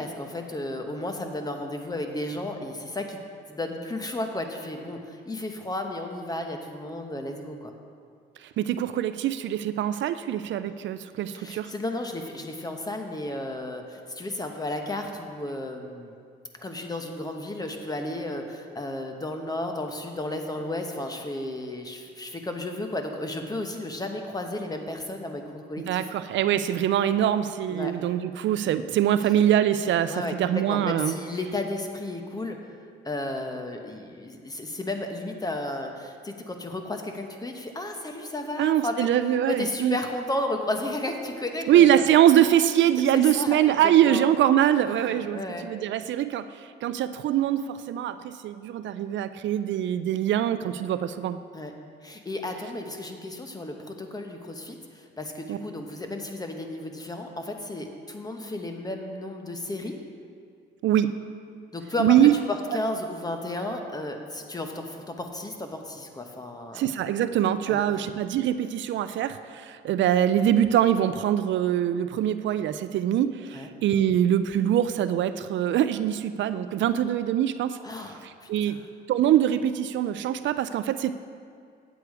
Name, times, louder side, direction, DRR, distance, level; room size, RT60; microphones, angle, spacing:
voice 1, 0.0-3.2 3.5-7.7 11.3-16.1 16.6-26.1 27.7-27.9 30.1-32.6 33.0-39.1 39.4-42.0 43.1-43.7 44.0-44.2 44.8-45.6 51.5-51.7 52.0-60.0 61.7-66.8 67.7-68.0 73.5-73.7 77.8-78.8, left 1 dB, 20° left, 4 dB, 1.0 m, -33 dB
voice 2, 8.4-11.7 25.9-31.1 38.6-40.0 41.7-46.5 46.8-51.4 55.5-55.6 60.8-61.1 62.0-62.3 66.7-77.8 78.2-78.8 79.1-81.1, right 11 dB, 70° right, 12 dB, 0.4 m, -23 dB
8.2 x 8.1 x 4.8 m, 2.2 s
cardioid pair, 90°, 20 cm